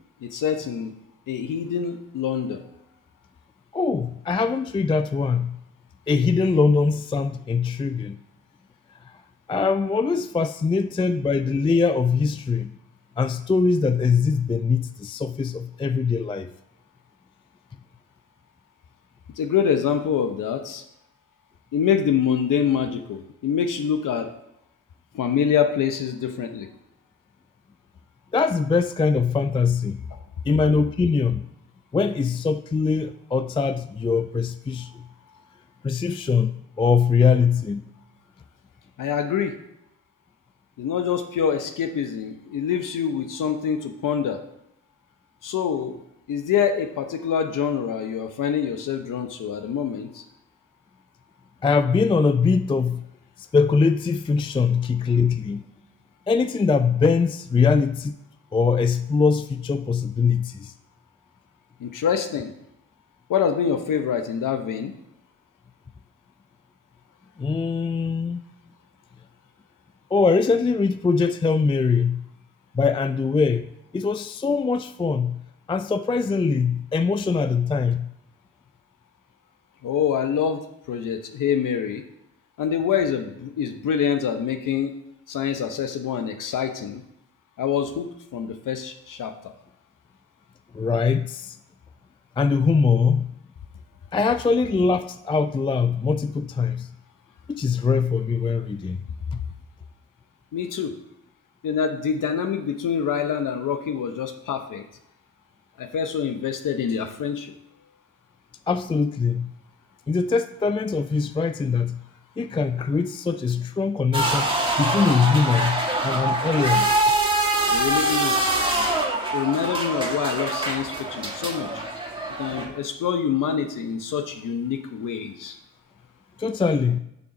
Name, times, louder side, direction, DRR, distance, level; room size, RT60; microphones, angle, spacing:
voice 1, 0.2-0.9 1.3-2.6 19.4-20.8 21.7-24.3 25.1-26.7 39.0-39.5 40.8-44.4 45.4-45.9 46.3-50.2 61.8-62.5 63.3-64.9 79.8-80.6 80.9-82.0 82.6-85.0 85.3-87.0 87.6-88.1 88.3-89.3 100.5-101.0 101.6-104.8 105.8-107.5 117.7-118.6 119.3-121.8 122.4-125.6, left 8 dB, 60° left, 7 dB, 0.8 m, -25 dB
voice 2, 3.7-5.6 6.1-8.2 9.1-9.2 9.5-12.8 13.2-16.5 28.3-30.0 30.5-31.4 31.9-35.0 35.8-37.9 51.6-53.0 53.4-55.7 56.3-58.2 58.5-60.7 67.4-68.4 70.1-72.2 72.7-73.7 73.9-75.4 75.7-78.1 90.7-91.6 92.4-93.3 94.1-96.9 97.5-99.0 99.3-99.4 108.7-109.5 110.1-112.0 112.4-114.5 114.8-116.9 126.4-127.0, left 5 dB, 15° left, 11 dB, 0.4 m, -22 dB
málaga scores goal, 114.1-122.7, right 2 dB, 15° right, 2.1 m, -24 dB
7.0 x 3.9 x 5.8 m, 0.82 s
hypercardioid pair, 40°, 36 cm